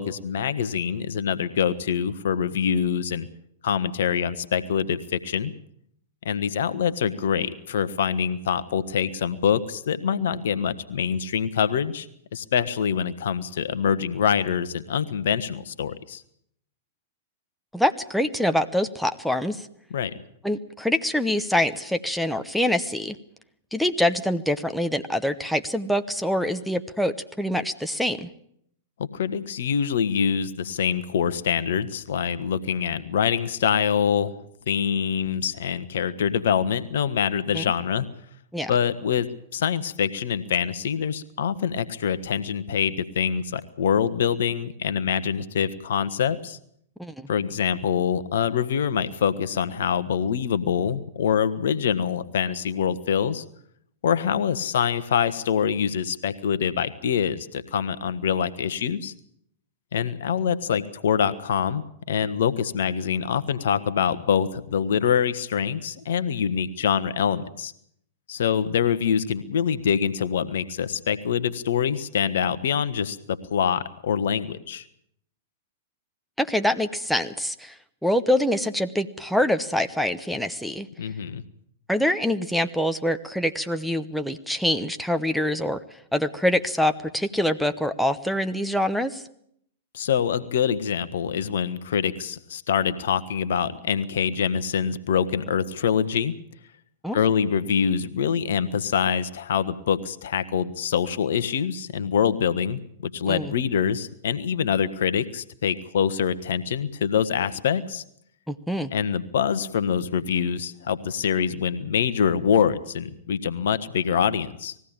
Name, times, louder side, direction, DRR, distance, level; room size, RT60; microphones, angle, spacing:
voice 1, 0.0-3.3 3.6-5.5 6.2-12.1 12.3-16.2 19.9-20.1 29.0-34.4 34.7-38.1 38.7-46.6 47.3-53.4 54.0-59.1 59.9-67.7 68.3-74.8 81.0-81.4 89.9-96.3 97.1-108.0 108.9-114.7, left 7 dB, 65° left, 14 dB, 1.1 m, -25 dB
voice 2, 17.7-19.7 20.4-23.2 23.7-28.3 37.5-37.7 38.5-38.7 47.0-47.3 76.4-77.8 78.0-80.9 81.9-85.8 86.1-89.2 97.0-97.2 103.3-103.5 108.5-108.9, left 1 dB, ahead, 7 dB, 1.0 m, -25 dB
20.5 x 15.5 x 8.9 m, 0.70 s
figure-of-eight pair, 100°, 0 cm